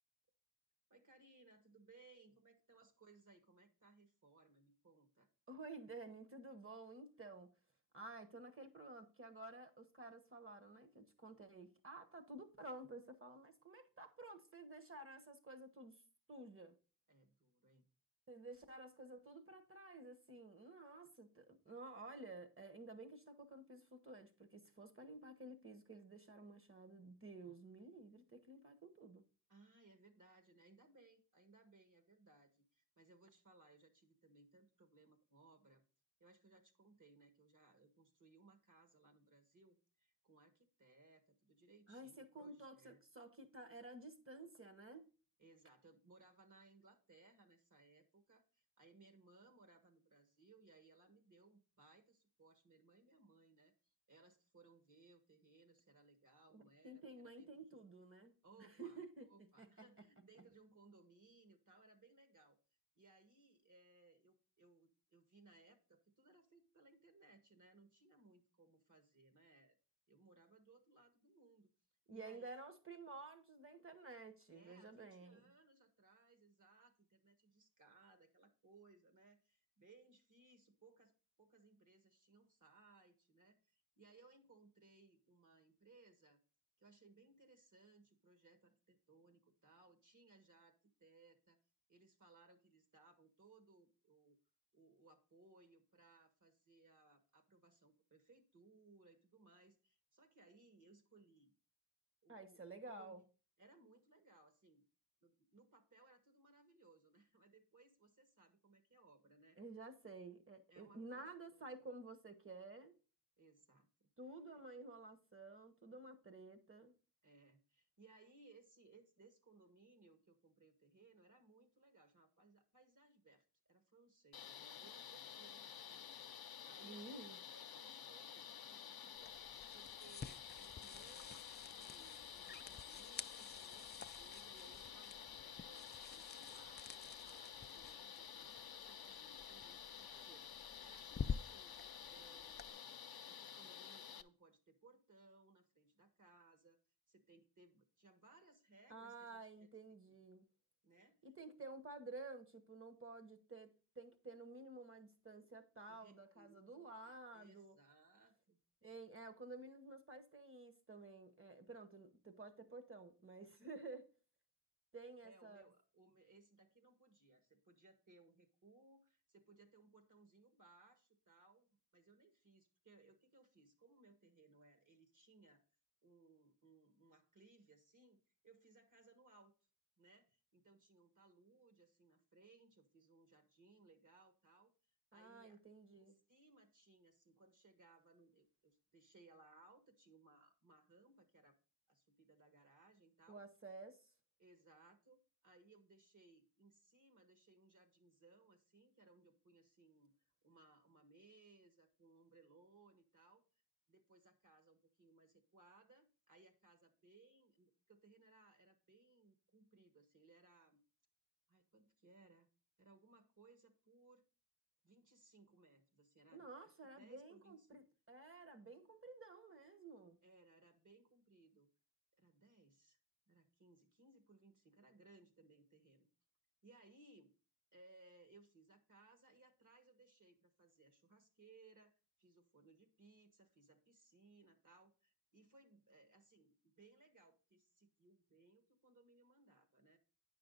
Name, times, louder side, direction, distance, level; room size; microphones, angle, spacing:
voice 1, 0.9-5.3 17.1-17.9 27.4-27.6 29.5-35.8 36.2-43.0 45.4-57.8 58.4-59.0 59.3-62.6 62.9-69.8 70.1-71.7 72.1-72.5 74.5-86.4 86.8-91.6 91.9-94.4 94.7-101.5 102.2-102.6 102.9-103.2 103.6-104.8 105.2-109.6 110.7-111.6 113.4-114.1 114.5-114.6 117.2-126.0 126.6-136.8 137.2-140.5 140.8-141.8 142.0-146.8 147.1-149.7 150.1-150.2 150.8-151.2 155.9-158.6 165.2-175.6 176.0-179.5 180.0-184.7 185.1-185.6 185.9-191.6 191.9-193.4 194.4-200.1 200.4-203.4 203.9-210.8 211.5-212.5 212.8-214.3 214.8-217.8 220.2-221.7 222.2-223.0 223.3-226.1 226.6-227.3 227.7-240.0, right 3 dB, 50° right, 1.6 m, -67 dB
voice 2, 5.5-7.5 7.9-16.0 16.3-16.8 18.3-29.3 41.9-45.1 56.5-59.3 59.6-60.0 72.1-75.4 102.3-103.2 109.6-113.0 114.2-116.9 126.8-127.4 148.9-150.5 151.2-157.8 158.8-164.1 164.9-165.6 185.1-186.1 193.3-194.1 216.3-220.2, right 2 dB, 30° right, 1.2 m, -53 dB
sound 1, 124.3-144.2, left 8 dB, 65° left, 0.6 m, -52 dB
sound 2, 129.1-142.7, left 6 dB, 30° left, 0.3 m, -51 dB
9.6 x 5.9 x 3.9 m
wide cardioid pair, 85°, 40 cm